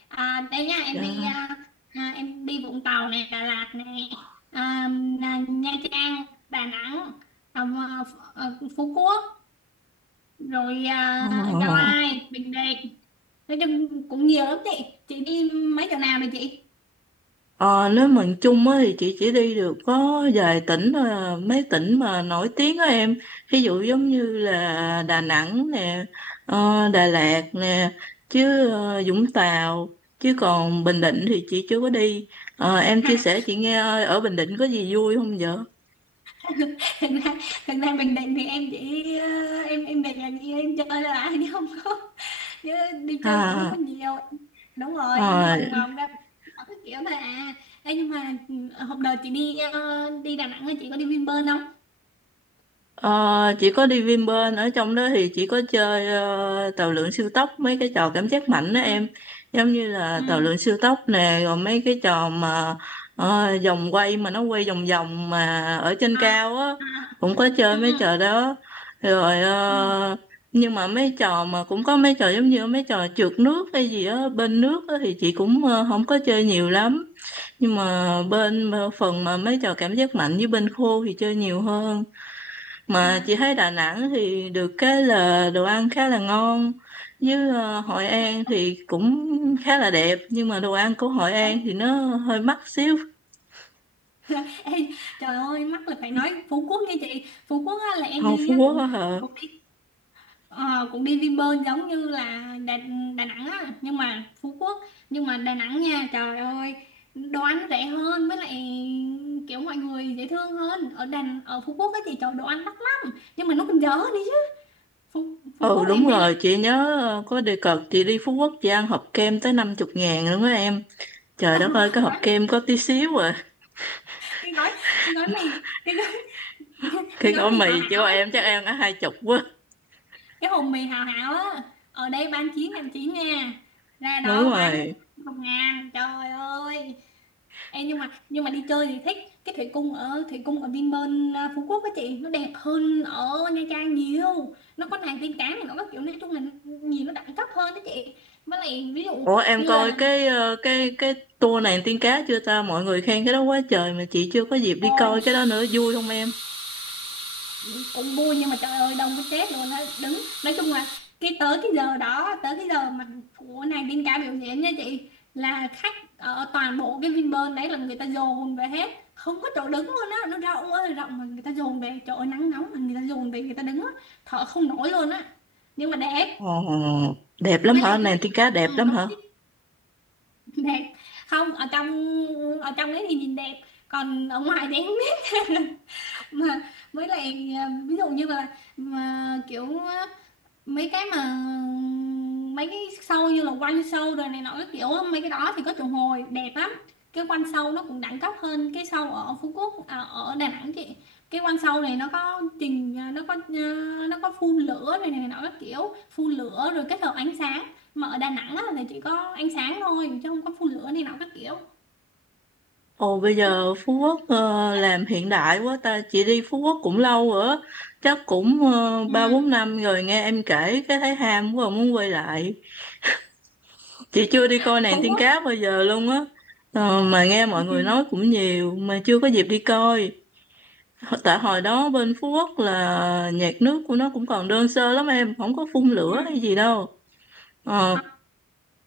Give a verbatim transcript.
À, đây nha, em đi Đó. à, à, em đi Vũng Tàu này, Đà Lạt này, à, Nha Nha Trang, Đà Nẵng, à, à, Phú Quốc, rồi à, Gia Ồ. Lai, Bình Định. Nói chung cũng nhiều lắm chị. Chị đi mấy chỗ nào rồi chị? Ờ, nếu miền Trung á thì chị chỉ đi được có vài tỉnh thôi à, mấy tỉnh mà nổi tiếng á em, ví dụ giống như là Đà Nẵng nè, ờ, Đà Lạt nè, chứ ờ, Vũng Tàu, chứ còn Bình Định thì chị chưa có đi. Ờ, em chia sẻ chị nghe ơi, ở Bình Định có gì vui không vợ? thực ra thực ra Bình Định thì em chỉ ờ, em em về nhà chị em chơi là chứ không có, chứ đi chơi cũng không có À, nhiều. Đúng rồi, em đi ờ, vòng vòng ra ở cái kiểu thôi à. Ê, nhưng mà ừ, hôm đợt chị đi ờ, đi Đà Nẵng, chị có đi Vinpearl không? Ờ, chỉ có đi Vinpearl, ở trong đó thì chỉ có chơi ờ, tàu lượn siêu tốc, mấy cái trò cảm giác mạnh đó Ừ. em, giống như là tàu Ừ. lượn siêu tốc nè, rồi mấy cái trò mà ờ, vòng quay mà nó quay vòng vòng mà ở trên À, cao á, à, cũng có chơi mấy ừ. trò đó. Rồi Ừ. ờ, nhưng mà mấy trò mà cũng có mấy trò giống như mấy trò trượt nước hay gì á bên nước á, thì chị cũng ờ, không có chơi nhiều lắm, nhưng mà bên ờ, phần mà mấy trò cảm giác mạnh với bên khô thì chơi nhiều hơn. Mà chị À, thấy Đà Nẵng thì được cái là đồ ăn khá là ngon, với ờ, Hội An thì cũng khá là đẹp, nhưng mà đồ ăn của Hội An thì nó hơi mắc xíu. ê, trời ơi, mắc là phải nói Phú Quốc nha chị. Phú Quốc á, là em Không, đi Phú nhá, Quốc cũng á hả? cũng đi ờ, cũng đi Vinpearl giống như là Đà, Đà Nẵng á, nhưng mà Phú Quốc, nhưng mà Đà Nẵng nha, trời ơi, đồ ăn rẻ hơn, với lại kiểu mọi người dễ thương hơn. Ở Đà ở Phú Quốc á chị, trời, đồ ăn đắt lắm, nhưng mà nó còn dở đi chứ. Phú, Phú Ừ Quốc em đúng thấy là rồi, chị nhớ ờ, có đề cập chị đi Phú Quốc chị ăn hộp kem tới năm chục ngàn luôn á em. Trời đất ơi, cái hộp gói kem có tí xíu à. cái gói cái gói mì cái gói cái Cái gói gói mì hảo mì cho hảo em chắc em ăn hai chục quá. cái hộp mì hảo hảo á, ở đây bán chín ngàn chín nha, ra Đúng đó bán rồi. một ngàn, trời ơi. Ê, nhưng mà nhưng mà đi chơi thì thích cái thủy cung ở thủy cung ở Vinpearl à, Phú Quốc á chị, nó đẹp hơn ở Nha Trang nhiều. Nó có nàng tiên cá mà nó có kiểu, nói chung là nhìn nó đẳng cấp hơn đó chị. Với lại ví dụ Ủa em như coi là cái ờ, cái cái tour này tiên cá chưa ta? Mọi người khen cái đó quá trời mà chị chưa có dịp đi ôi, coi cái đó nữa, vui không em? cũng vui nhưng mà trời ơi đông cái chết luôn á, đứng nói chung là cái tới cái giờ đó, tới cái giờ mà của nàng tiên cá biểu diễn nha chị, là khách ở toàn bộ cái Vinpearl đấy là người ta dồn về hết, không có chỗ đứng luôn á, nó rộng ơi rộng mà người ta dồn về, chỗ ơi nắng nóng mà người ta dồn về, người ta đứng á, thở không nổi luôn á, nhưng mà đẹp. Ồ, đẹp lắm Với hả? lại Nàng tiên cá đẹp ừ, lắm nó hả? đẹp. Không, ở trong ở trong đấy thì nhìn đẹp, còn ở ngoài thì em không biết. Mà với lại à, ví dụ như là mà kiểu à, mấy cái mà mấy cái show như là one show rồi này nọ cái kiểu á, mấy cái đó thì có chỗ ngồi đẹp lắm. Cái one show nó cũng đẳng cấp hơn cái show ở Phú Quốc à, ở Đà Nẵng chị. Cái one show này nó có trình à, nó có à, nó có phun lửa rồi này nọ các kiểu, phun lửa rồi kết hợp ánh sáng, mà ở Đà Nẵng á, thì chỉ có ánh sáng thôi chứ không có phun lửa này nọ các kiểu. Ồ bây giờ Phú Quốc ờ, làm hiện đại quá ta, chị đi Phú Quốc cũng lâu rồi á, chắc cũng ờ, ba bốn Ừ. năm rồi, nghe em kể cái thấy ham quá muốn quay lại. Chị chưa đi coi nàng Phú tiên Quốc cá bao giờ luôn á. Ờ, mà nghe mọi người nói cũng nhiều mà chưa có dịp đi coi. Tại hồi đó bên Phú Quốc là nhạc nước của nó cũng còn đơn sơ lắm em, không có phun lửa hay gì đâu. Ờ,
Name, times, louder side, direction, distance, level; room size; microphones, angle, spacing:
voice 1, 0.1-1.6 1.9-4.2 4.5-6.3 6.5-7.1 7.5-9.3 10.4-12.9 13.5-16.6 33.0-33.5 36.4-44.2 44.6-46.1 46.6-51.7 58.8-59.1 60.2-60.5 66.1-66.4 66.8-67.1 67.7-68.0 69.7-69.9 83.0-83.3 87.9-88.0 88.5-88.6 91.4-91.6 94.3-98.8 99.4-99.5 100.2-100.3 100.5-106.9 107.1-114.5 115.1-116.3 121.5-122.3 124.2-125.6 125.9-126.5 126.8-128.5 130.4-131.7 131.9-133.6 134.0-134.8 135.2-137.0 137.7-144.5 144.8-149.3 149.6-150.1 154.8-155.2 157.6-165.1 165.3-175.3 175.8-176.3 177.7-178.1 178.6-179.0 180.5-183.6 183.9-190.1 190.7-196.8 197.1-207.7 208.0-211.6 213.5-213.6 214.7-214.8 219.1-219.4 224.6-225.2 227.6-228.0 236.1-236.3 237.9-238.0, left 1 dB, 25° left, 2.6 m, -27 dB
voice 2, 0.9-1.3 11.2-11.9 17.6-29.9 30.2-35.7 43.2-43.8 45.1-45.9 53.0-70.2 70.5-93.0 93.5-93.6 96.1-96.2 98.2-99.2 115.6-123.4 123.8-126.5 126.8-129.5 134.2-134.9 137.5-137.7 149.3-156.3 176.4-179.1 186.1-186.2 213.0-223.2 223.8-226.3 226.7-230.1 231.0-236.9 237.4-238.0, right 1 dB, 10° right, 0.7 m, -21 dB
sound 1, 155.2-161.0, right 1 dB, 25° right, 3.5 m, -34 dB
17.0 x 15.0 x 3.2 m
head